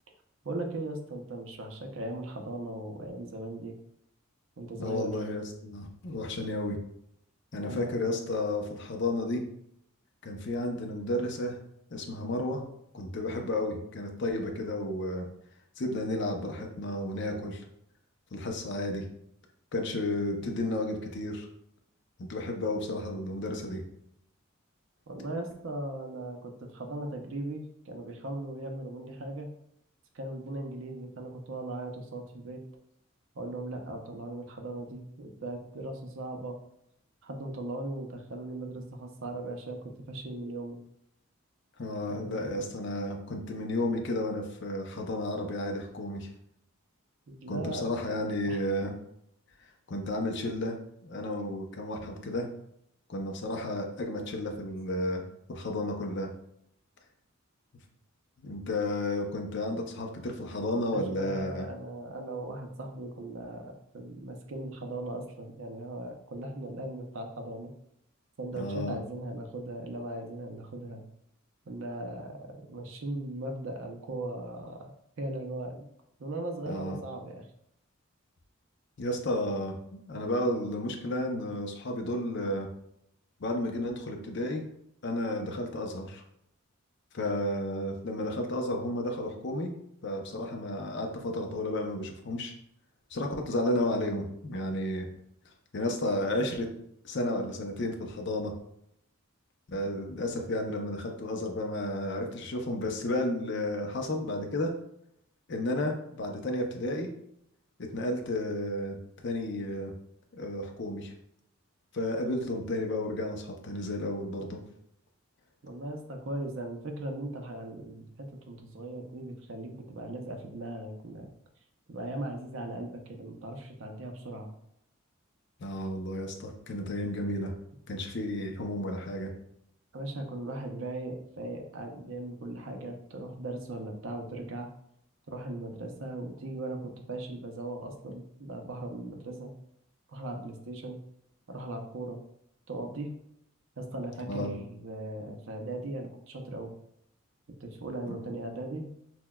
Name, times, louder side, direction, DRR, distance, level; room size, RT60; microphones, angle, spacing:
voice 1, 0.4-3.8 4.6-5.1 7.6-7.9 25.1-29.5 30.1-32.6 33.3-36.6 37.2-40.8 42.1-42.6 47.3-47.9 48.5-48.6 60.9-67.7 68.4-71.0 71.7-74.9 75.2-75.8 76.2-77.5 115.6-121.3 121.9-124.5 129.9-134.7 135.3-139.5 140.1-141.0 141.5-142.2 142.7-143.1 143.8-146.7 147.6-148.9, right 2 dB, 65° right, 3 dB, 0.6 m, -38 dB
voice 2, 4.8-6.8 7.5-9.4 10.2-11.6 11.9-12.6 12.9-15.3 15.8-17.6 18.3-19.0 19.7-21.5 22.2-23.8 41.8-46.3 47.5-48.9 49.9-50.8 51.0-52.5 53.1-55.2 55.5-56.3 58.4-61.7 68.5-69.0 76.7-77.0 79.0-82.7 83.4-84.6 85.0-86.2 87.1-89.7 90.0-92.5 93.1-95.1 95.7-96.7 97.0-98.5 99.7-104.7 105.5-107.1 107.9-109.0 109.2-109.9 110.3-111.1 111.9-114.6 125.6-127.5 127.9-129.3 144.3-144.6 148.1-148.3, left 1 dB, 55° left, 2 dB, 0.6 m, -32 dB
5.8 x 2.2 x 2.2 m, 0.76 s
head